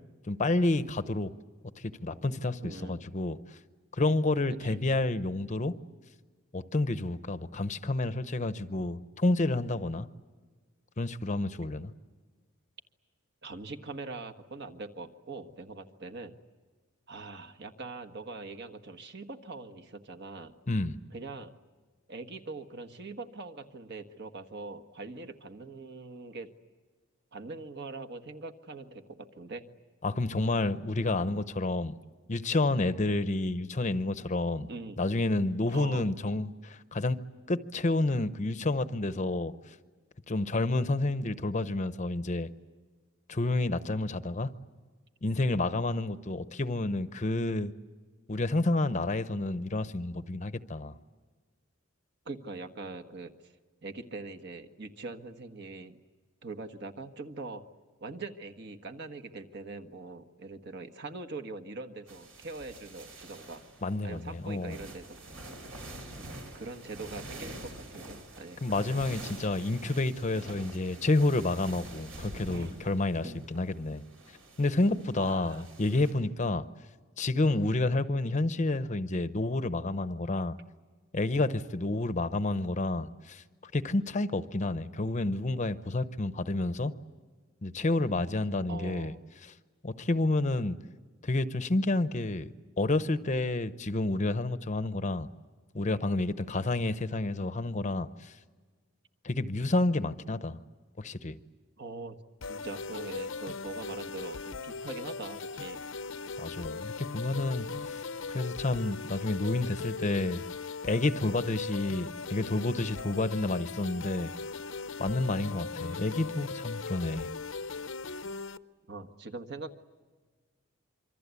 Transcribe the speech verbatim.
좀 빨리 가도록 어떻게 좀 나쁜 짓 할 수도 있어가지고 그런 거를 대비할 용도로 어떤 게 좋을까? 뭐 감시 카메라 설치해가지고 통제를 한다거나 그런 식으로 하면 좋으려나? 감시 카메라 갖고는 안 될 것 같고, 내가 봤을 때는, 아, 약간 너가 얘기한 것처럼 실버타운 있었잖아. 음, 그냥 애기도 그런 실버타운 같은 데 들어가서 관리를 받는 게, 받는 거라고 생각하면 될 것 같은데, 아, 그럼 정말 우리가 아는 것처럼 유치원 애들이 유치원에 있는 것처럼 음, 나중에는 노후는 어, 정, 가장 끝 채우는 그 유치원 같은 데서 그좀 젊은 선생님들이 돌봐주면서 이제 조용히 낮잠을 자다가 인생을 마감하는 것도 어떻게 보면은 그 우리가 상상하는 나라에서는 일어날 수 있는 법이긴 하겠다. 그러니까 약간 그 아기 때는 이제 유치원 선생님이 돌봐주다가 좀 더 완전 아기 갓난아기 될 때는 뭐 예를 들어 산후조리원 이런 데서 케어해 주는 주던가 맞네, 아니면 맞네. 산부인가 어. 이런 데서 그런 제도가 생길 것 같은데 아니 그럼 마지막에 진짜 인큐베이터에서 이제 최후를 마감하고 그렇게도 결말이 날 수 있긴 하겠네. 근데 생각보다 아 얘기해보니까 지금 우리가 살고 있는 현실에서 이제 노후를 마감하는 거랑 아기가 됐을 때 노후를 마감하는 거랑 그렇게 큰 차이가 없긴 하네. 결국엔 누군가의 보살핌을 받으면서 이제 최후를 맞이한다는 게 어 어떻게 보면은 되게 좀 신기한 게 어렸을 때 지금 우리가 사는 것처럼 하는 거랑 우리가 방금 얘기했던 가상의 세상에서 하는 거랑 되게 유사한 게 많긴 하다. 확실히. 어 진짜 그러게 그 너가 말한 대로 좀 비슷하긴 하다 그치 맞아. 이렇게 보면은 그래서 참 나중에 노인 됐을 때 애기 돌보듯이 애기 돌보듯이 돌봐야 된다 말이 있었는데 맞는 말인 것 같아. 애기도 참 그러네. 어 지금 생각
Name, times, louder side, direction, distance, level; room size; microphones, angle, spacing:
voice 1, 0.3-1.3 1.8-3.4 3.9-5.7 6.5-10.1 11.0-11.9 20.7-21.0 30.0-32.0 32.3-34.7 35.0-37.2 37.5-39.5 40.3-42.5 43.3-44.5 45.2-47.7 48.3-50.9 63.8-64.8 68.6-74.0 74.6-76.6 77.2-80.6 81.1-86.9 87.6-89.1 89.8-90.8 91.2-95.3 95.7-98.3 99.2-100.6 101.0-101.4 106.4-110.4 110.8-114.3 115.0-117.3, left 2 dB, 35° left, 0.8 m, -29 dB
voice 2, 2.6-3.0 4.6-4.8 13.4-16.3 17.1-20.5 21.1-21.5 22.1-26.5 27.3-29.6 31.0-31.3 34.7-35.0 35.7-36.0 52.2-53.3 53.8-56.0 56.4-57.6 58.0-63.6 64.0-65.2 66.1-69.0 72.5-72.7 73.2-73.5 75.2-75.6 88.7-89.2 101.8-102.2 102.5-105.8 115.9-116.1 118.9-119.7, right 3 dB, 55° right, 1.5 m, -42 dB
sound 1, 62.1-76.1, right 1 dB, 75° right, 6.0 m, -46 dB
sound 2, 102.4-118.6, left 4 dB, 65° left, 0.7 m, -39 dB
27.0 x 24.5 x 8.3 m
head